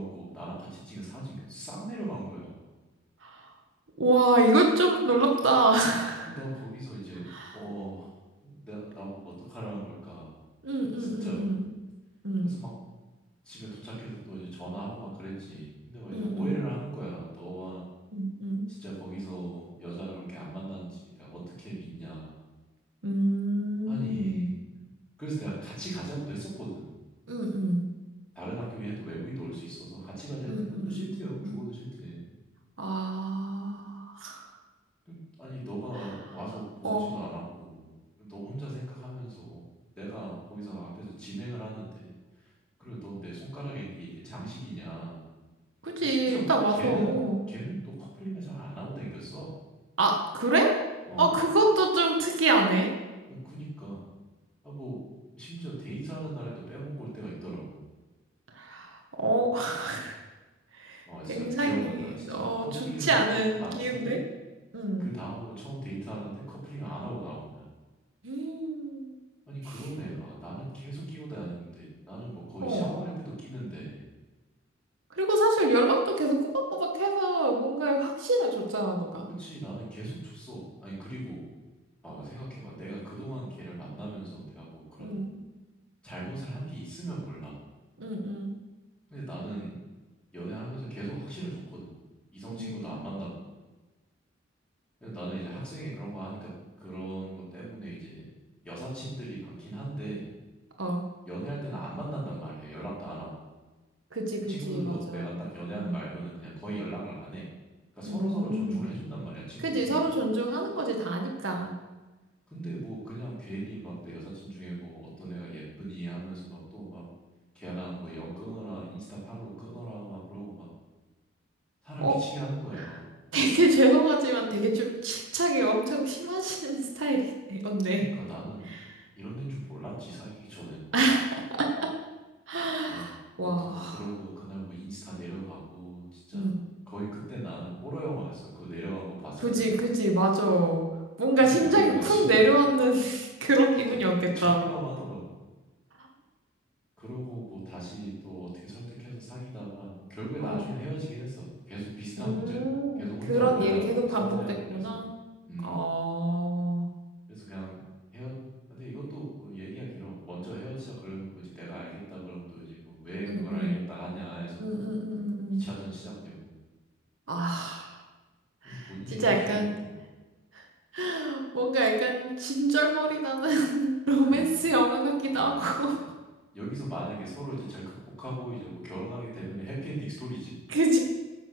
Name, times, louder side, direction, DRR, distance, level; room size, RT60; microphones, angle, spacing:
voice 1, 0.0-2.6 6.2-7.3 7.5-8.1 8.4-10.4 11.0-11.6 12.4-12.7 13.4-17.8 18.8-22.3 23.9-24.7 25.2-26.9 28.3-32.4 35.1-42.1 42.4-42.5 42.8-45.2 46.0-46.4 46.7-47.2 47.5-49.5 51.1-51.4 53.3-54.0 54.6-55.0 55.3-57.8 61.1-63.3 63.6-64.2 65.0-67.7 69.5-74.1 79.3-81.4 82.0-85.2 86.0-87.5 89.1-89.8 90.3-91.9 92.3-93.4 95.0-96.5 96.8-98.2 98.6-100.3 101.3-103.4 104.5-107.4 107.9-110.0 112.5-117.1 117.5-120.7 121.8-123.2 127.9-128.7 129.2-130.9 132.9-136.6 136.9-139.7 140.4-140.7 141.4-142.3 143.9-144.0 144.3-145.4 147.0-152.7 153.0-155.0 155.5-155.8 157.3-157.8 158.1-158.4 158.7-164.8 165.5-166.5 168.6-170.0 174.3-174.7 175.3-176.0 176.5-180.6, right 1 dB, 5° left, -8 dB, 3.7 m, -39 dB
voice 2, 4.0-6.3 7.3-7.5 10.6-11.7 12.2-12.6 16.1-16.5 18.1-18.7 23.0-24.5 27.3-27.9 30.5-31.1 31.4-31.6 32.8-34.5 36.8-37.1 45.8-47.4 50.0-50.8 51.2-52.9 58.6-60.2 60.8-61.0 61.3-62.7 63.0-64.2 64.7-65.1 68.2-69.2 72.6-72.9 75.2-79.3 85.0-85.3 88.0-88.5 92.5-92.9 100.8-101.0 104.1-105.3 105.7-106.0 108.1-108.8 109.6-111.8 122.0-122.1 123.3-128.1 130.9-131.3 131.6-131.9 132.5-134.0 136.3-136.6 139.4-140.8 141.2-144.6 150.4-150.7 152.2-155.1 155.6-156.9 163.3-163.8 164.6-165.7 167.3-168.0 168.6-169.7 170.5-170.6 170.9-176.0 180.7-181.0, right 2 dB, 85° right, 2 dB, 1.5 m, -26 dB
9.6 x 7.8 x 6.2 m, 1.2 s
head